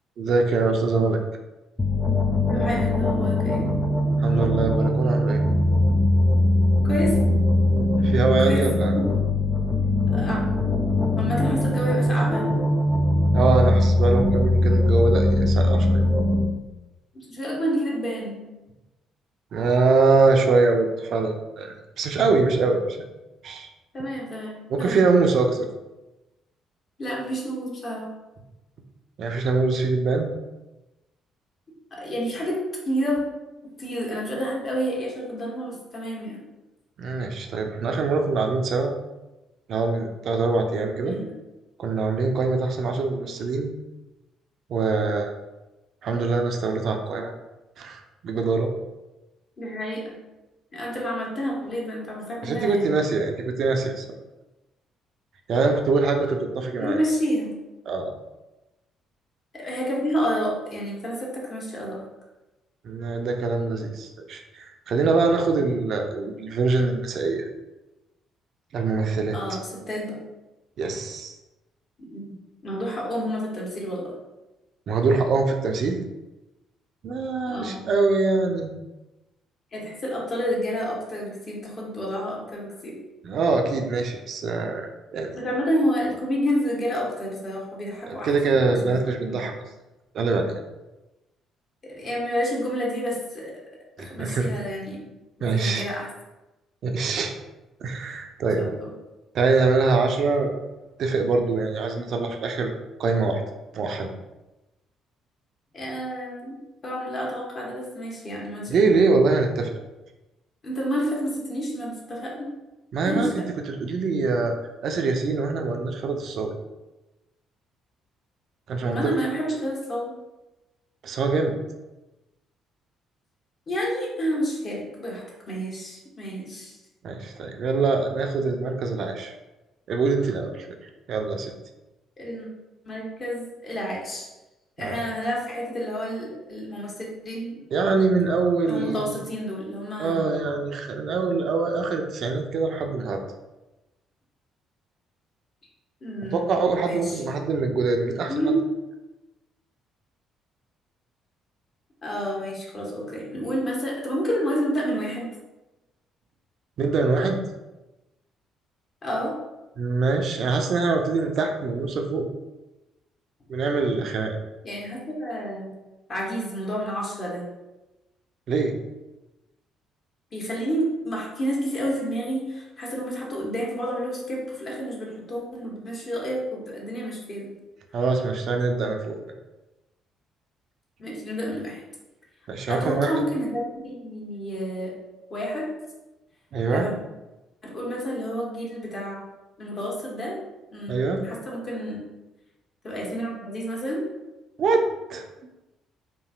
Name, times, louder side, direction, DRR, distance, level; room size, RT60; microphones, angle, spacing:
voice 1, 0.2-1.2 4.2-5.4 8.0-9.0 13.3-16.0 19.5-23.0 23.4-23.7 24.7-25.7 29.2-30.3 37.0-38.9 39.7-41.2 41.8-43.7 44.7-45.3 46.0-47.3 47.8-48.7 52.4-54.2 55.5-57.0 57.9-58.1 62.8-67.5 68.7-69.4 70.8-71.3 74.9-76.0 77.0-78.7 83.2-85.4 88.1-89.5 90.1-90.5 94.0-94.5 95.4-95.8 96.8-97.3 97.8-98.7 99.3-100.5 101.0-102.7 103.0-103.4 103.7-104.1 108.7-109.8 112.9-114.5 114.8-116.5 118.7-119.0 121.0-121.6 127.0-129.3 129.9-130.7 131.1-131.5 134.8-135.0 137.7-139.2 140.0-143.2 146.3-148.5 156.8-157.4 159.8-162.3 163.5-164.4 168.5-168.8 177.9-179.2 182.5-183.1 186.5-186.9 190.9-191.2 194.6-195.2, right 3 dB, 55° right, 4 dB, 0.4 m, -24 dB
sound 1, 1.8-16.4, left 1 dB, 5° left, 0.6 m, -21 dB
voice 2, 2.5-3.7 6.8-7.2 8.4-8.6 8.9-9.0 10.1-10.4 11.2-12.5 17.1-18.5 23.9-25.0 27.0-28.1 31.9-32.6 32.9-33.2 33.8-36.4 41.1-41.3 49.6-50.2 50.7-53.0 56.8-57.5 59.5-62.0 69.3-70.2 72.1-72.3 72.6-74.1 77.5-77.9 79.7-83.0 85.3-89.5 91.8-93.5 94.0-95.0 95.5-96.1 98.5-98.9 105.7-106.6 106.8-108.8 110.6-112.5 113.0-113.3 118.8-120.1 123.7-126.8 132.2-132.5 132.8-134.3 134.8-137.6 138.7-140.3 146.0-146.5 146.8-147.1 148.3-148.7 152.0-155.3 159.0-159.4 164.6-165.7 166.1-167.4 170.3-177.5 181.0-181.8 182.7-184.9 185.3-185.7 186.7-186.9 187.6-189.3 189.6-190.4 190.7-192.0 192.8-194.0, equal, 40° left, -3 dB, 1.0 m, -29 dB
2.9 x 2.6 x 2.3 m, 1.0 s
figure-of-eight pair, 45°, 0 cm